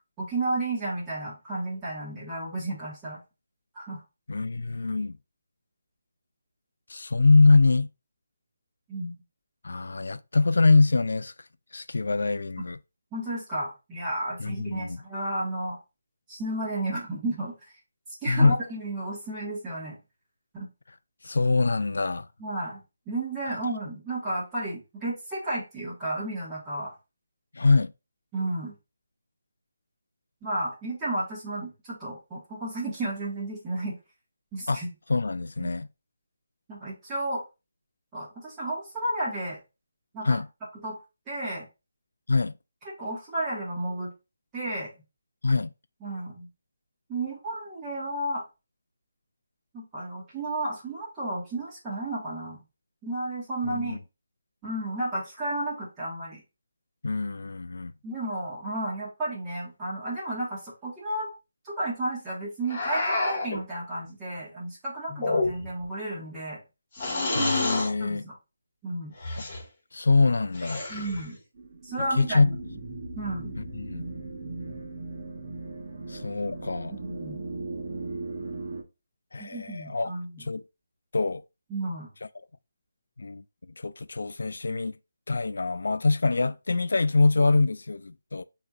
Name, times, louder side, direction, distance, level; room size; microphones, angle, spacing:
voice 1, 0.2-3.2 3.7-4.0 8.9-9.1 13.1-15.8 16.3-17.5 18.2-20.0 20.5-20.7 22.4-26.9 28.3-28.7 30.4-34.0 34.5-34.9 35.6-35.7 36.7-37.4 38.1-39.6 40.1-40.4 40.8-41.0 41.3-41.7 42.8-44.1 44.5-44.9 46.0-46.5 47.1-48.4 49.7-52.6 53.0-54.0 54.6-56.4 58.0-61.3 61.6-66.6 68.0-68.3 68.8-69.2 70.9-71.4 71.8-72.5 73.1-73.5 77.0-77.4 79.4-80.4 81.7-82.1, right 1 dB, 10° right, 1.7 m, -32 dB
voice 2, 4.3-5.2 6.9-7.9 9.6-11.3 11.7-12.8 14.4-15.0 18.3-18.6 21.2-22.3 27.5-27.9 34.7-34.8 35.1-35.9 40.2-40.5 42.3-42.5 45.4-45.7 53.6-54.0 57.0-57.9 67.3-68.3 69.4-69.5 69.9-70.8 72.1-72.6 73.6-74.1 76.1-77.0 79.3-80.1 80.4-80.6 81.1-81.4 83.2-83.4 83.8-84.9 85.3-88.4, left 3 dB, 75° left, 0.3 m, -24 dB
sound 1, 62.7-63.6 65.1-65.8 67.0-67.9 69.2-69.6 70.5-71.3, left 2 dB, 25° left, 1.8 m, -28 dB
sound 2, 71.6-78.8, right 3 dB, 40° right, 1.0 m, -38 dB
6.4 x 3.0 x 2.5 m
hypercardioid pair, 170°, 0 cm